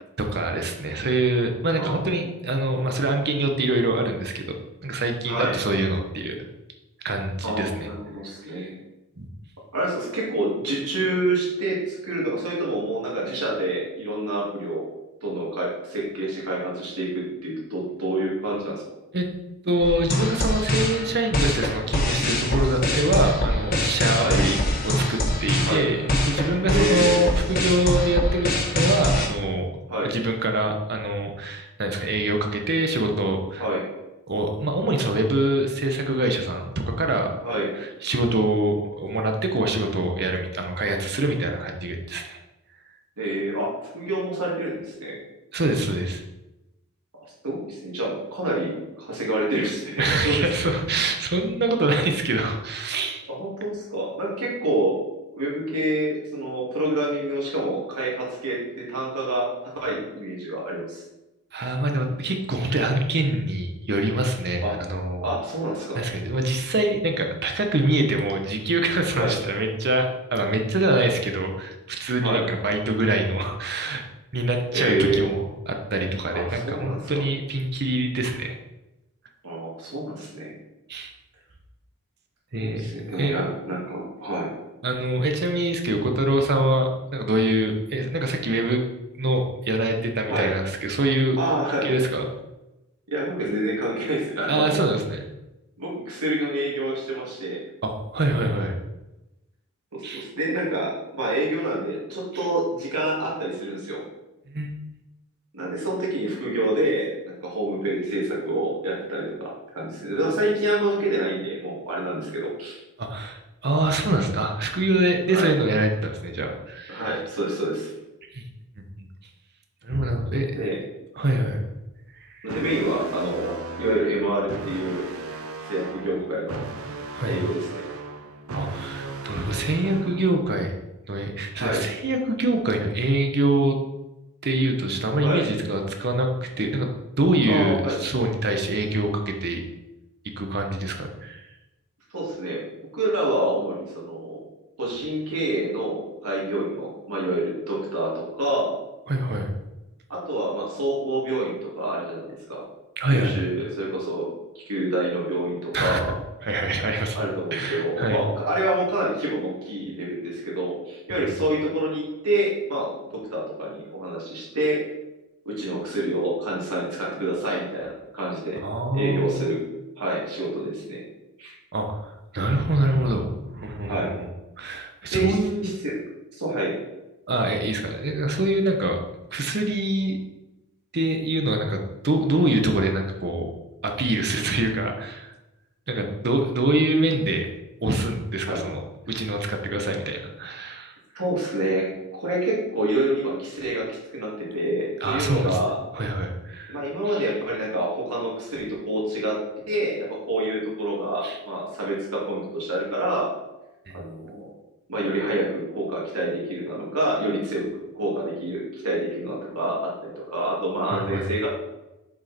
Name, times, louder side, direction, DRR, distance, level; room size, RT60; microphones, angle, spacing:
voice 1, 0.2-4.4 4.8-6.4 7.0-7.9 8.5-8.7 9.2-9.3 19.1-19.3 19.6-26.0 26.2-29.6 30.0-33.6 34.3-37.3 38.0-42.4 45.5-46.2 50.0-53.3 61.5-64.6 64.9-65.3 65.9-74.0 74.3-78.6 80.9-81.1 82.5-82.8 83.2-83.4 84.8-88.8 89.2-91.4 91.8-92.2 94.5-95.2 97.8-98.8 100.0-100.3 104.5-104.8 113.0-117.1 118.3-118.4 119.0-119.1 119.8-120.5 121.2-121.6 122.1-122.5 127.1-127.4 128.5-130.7 131.1-133.8 134.4-136.9 137.2-139.6 140.4-141.4 149.1-149.5 153.0-153.4 155.7-156.0 156.4-157.2 157.5-158.2 168.6-169.4 171.7-174.1 174.6-175.8 177.3-179.0 179.3-180.2 180.9-183.4 183.8-185.3 185.9-187.5 187.8-188.8 189.1-190.9 195.0-195.6 195.9-197.3 201.2-201.4 210.9-211.3, right 1 dB, 45° right, 5 dB, 1.0 m, -25 dB
voice 2, 1.8-2.3 5.3-5.5 7.4-8.8 9.7-14.9 15.2-18.8 24.1-24.4 25.6-25.9 26.7-27.2 29.9-30.1 33.6-33.8 37.4-37.7 43.2-45.2 47.1-50.5 53.3-55.0 55.3-61.0 64.6-64.7 65.2-66.0 69.1-69.3 72.2-72.5 74.7-75.2 76.3-77.3 79.4-80.5 82.5-84.5 90.3-90.6 91.4-92.1 93.1-94.8 95.8-97.6 99.9-104.0 105.5-107.1 107.4-112.8 115.3-115.5 116.9-117.9 120.5-120.8 122.4-125.0 125.6-126.6 127.3-127.8 131.6-131.9 135.2-135.5 137.5-138.0 142.1-142.7 142.9-144.4 144.8-148.7 150.1-152.6 153.0-154.3 154.5-156.1 157.1-164.8 165.4-168.6 168.9-169.6 170.0-171.0 171.4-171.5 173.9-174.1 175.1-176.0 176.3-176.8 188.5-188.6 189.1-189.2 191.1-195.8 196.7-203.3 203.9-204.5 204.9-207.6 207.9-211.5, right 1 dB, 90° right, -3 dB, 2.6 m, -27 dB
sound 1, 19.8-29.3, left 1 dB, 40° left, 1.2 m, -24 dB
sound 2, 122.5-130.5, right 3 dB, 65° right, 0.7 m, -36 dB
6.9 x 5.3 x 4.4 m, 0.95 s
head